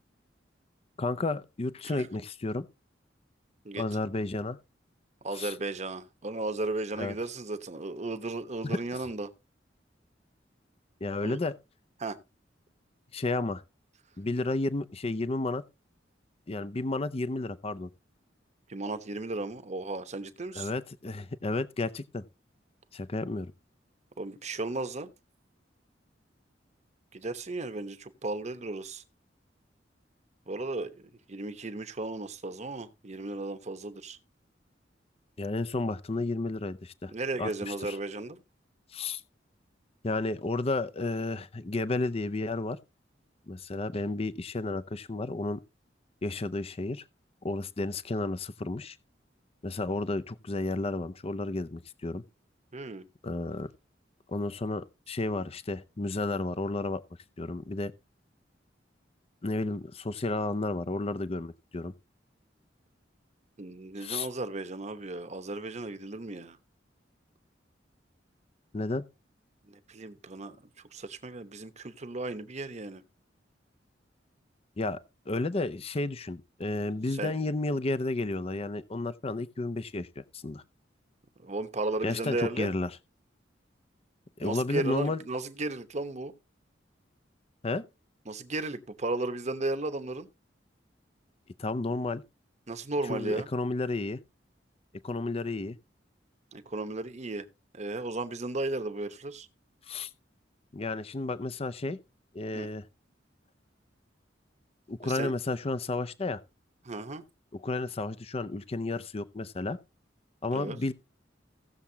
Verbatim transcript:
Kanka yurt dışına gitmek istiyorum. Git Azerbaycan'a. Azerbaycan'a. Oğlum Azerbaycan'a Evet. gidersin zaten. I- Iğdır, Iğdır'ın yanında. Ya öyle I- de Heh. şey ama bir lira yirmi şey yirmi manat, yani bir manat yirmi lira, pardon. Bir manat yirmi lira mı? Oha, sen ciddi misin? Evet. Evet, gerçekten. Şaka yapmıyorum. Oğlum bir şey olmaz lan. Gidersin yani, bence çok pahalı değildir orası. Bu arada yirmi iki yirmi üç falan olması lazım ama yirmi liradan fazladır. Yani en son baktığımda yirmi liraydı işte. Nereye gezeceksin Artmıştır. Azerbaycan'da? Yani orada e, Gebele diye bir yer var. Mesela benim bir iş yerinden arkadaşım var. Onun yaşadığı şehir. Orası deniz kenarına sıfırmış. Mesela orada çok güzel yerler varmış. Oraları gezmek istiyorum. Hmm. Ee, Ondan sonra şey var, işte müzeler var. Oralara bakmak istiyorum. Bir de ne bileyim sosyal alanlar var. Oraları da görmek istiyorum. Neden Azerbaycan abi ya? Azerbaycan'a gidilir mi ya? Neden? Ne bileyim, bana çok saçma geldi. Bizim kültürle aynı bir yer yani. Ya öyle de şey düşün. Ee, bizden Sen yirmi yıl geride geliyorlar. Yani onlar şu anda iki bin beş yaşıyor aslında. o paraları bizden Gerçekten çok değerli. geriler. E, Nasıl olabilir, normal. gerilik, nasıl gerilik lan bu? He? Nasıl gerilik bu? Paraları bizden değerli adamların. E, tam normal. Nasıl normal Çok ya? ekonomileri iyi. Ekonomileri iyi. Ekonomileri iyi. E, o zaman bizden daha ileride bu herifler. Yani şimdi bak mesela şey Hı. e, E Ukrayna sen mesela şu an savaşta ya. hı hı. Ukrayna savaşta, şu an ülkenin yarısı yok mesela. Ama Evet.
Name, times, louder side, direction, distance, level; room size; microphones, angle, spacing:
voice 1, 1.0-2.7 3.8-4.6 5.4-5.5 7.0-7.1 8.6-8.8 11.0-11.5 13.1-13.6 14.2-15.6 16.5-17.9 20.5-22.2 22.9-23.5 35.4-37.1 37.4-38.0 38.9-39.2 40.0-42.8 43.5-45.6 46.2-47.0 47.4-49.0 49.6-52.2 53.2-53.7 54.3-57.0 57.4-57.9 59.4-61.9 64.0-64.3 68.7-69.0 74.8-75.0 75.3-80.6 82.0-82.9 84.4-85.2 87.6-87.8 91.6-92.2 93.1-94.2 95.0-95.8 99.9-100.1 100.7-102.0 102.3-102.8 104.9-106.4 107.5-109.8 110.4-110.9, left 2 dB, 35° left, 0.6 m, -32 dB
voice 2, 5.2-9.3 11.2-11.4 12.0-12.2 18.7-20.7 24.2-25.1 27.1-29.0 30.5-34.2 37.1-38.4 52.7-53.1 63.6-66.6 69.7-73.0 77.1-77.4 81.4-82.7 84.4-86.3 88.3-90.3 92.7-93.5 96.5-97.5 97.7-99.5 102.5-102.7 105.0-105.3 106.8-107.2 110.5-110.8, right 2 dB, 40° right, 1.0 m, -35 dB
17.0 x 7.1 x 2.8 m
head